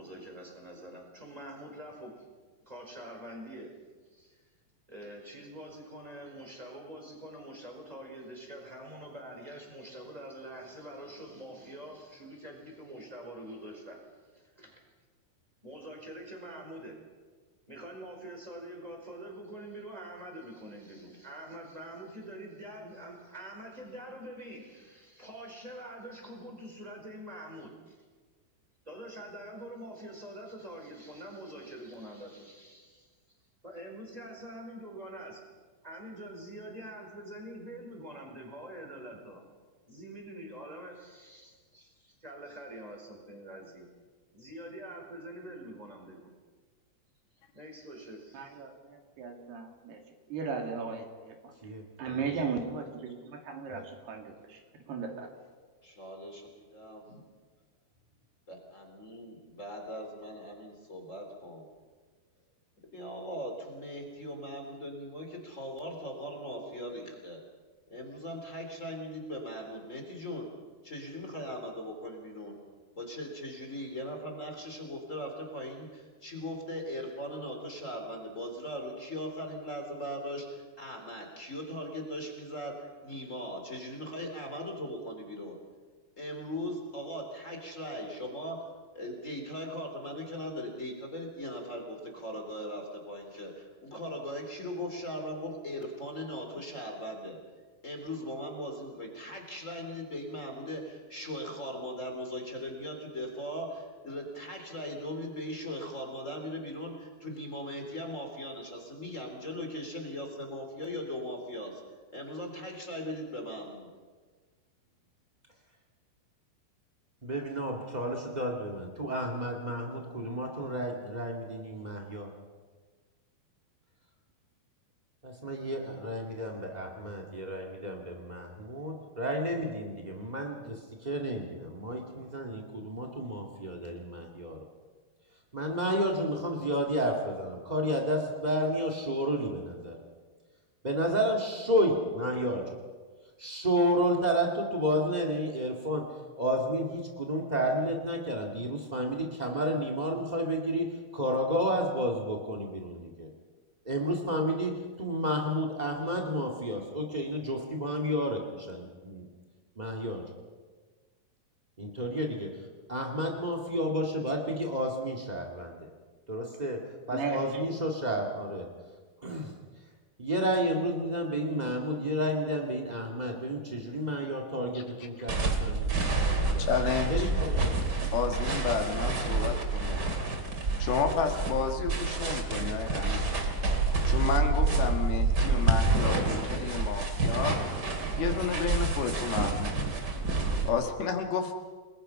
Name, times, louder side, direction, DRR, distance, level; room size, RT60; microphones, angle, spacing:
voice 1, 0.0-2.3 2.6-3.7 4.1-4.3 4.9-14.1 14.3-14.8 15.6-17.0 17.7-28.0 28.9-33.1 33.6-35.4 35.8-39.4 39.9-43.9 44.3-46.3 47.5-48.6, right 1 dB, 10° right, 0 dB, 4.6 m, -45 dB
voice 2, 48.3-50.0 50.3-51.5 52.0-54.6 54.9-55.3 167.1-167.6, right 5 dB, 75° right, 3 dB, 4.4 m, -36 dB
voice 3, 55.8-57.2 58.5-61.7 62.9-67.4 67.9-70.5 70.8-72.6 73.0-85.6 86.2-88.6 88.9-97.4 97.8-111.8 112.1-113.9, equal, 20° left, 2 dB, 3.4 m, -39 dB
voice 4, 117.2-122.3 125.2-134.6 135.5-140.0 140.8-142.6 143.4-146.0 146.4-150.9 151.1-153.3 153.8-159.2 159.7-160.2 161.8-162.5 162.9-165.9 166.3-166.8 167.1-168.7 169.2-169.5 170.2-176.7 177.1-177.9, equal, 55° right, 1 dB, 0.4 m, -31 dB
sound 1, 175.3-190.7, right 3 dB, 30° right, 2.3 m, -28 dB
voice 5, 176.6-177.3 178.1-180.1 180.8-183.3 184.1-187.6 188.2-189.7 190.7-191.6, left 6 dB, 70° left, 4 dB, 3.5 m, -31 dB
29.5 x 20.5 x 5.7 m, 1.4 s
omnidirectional pair, 4.7 m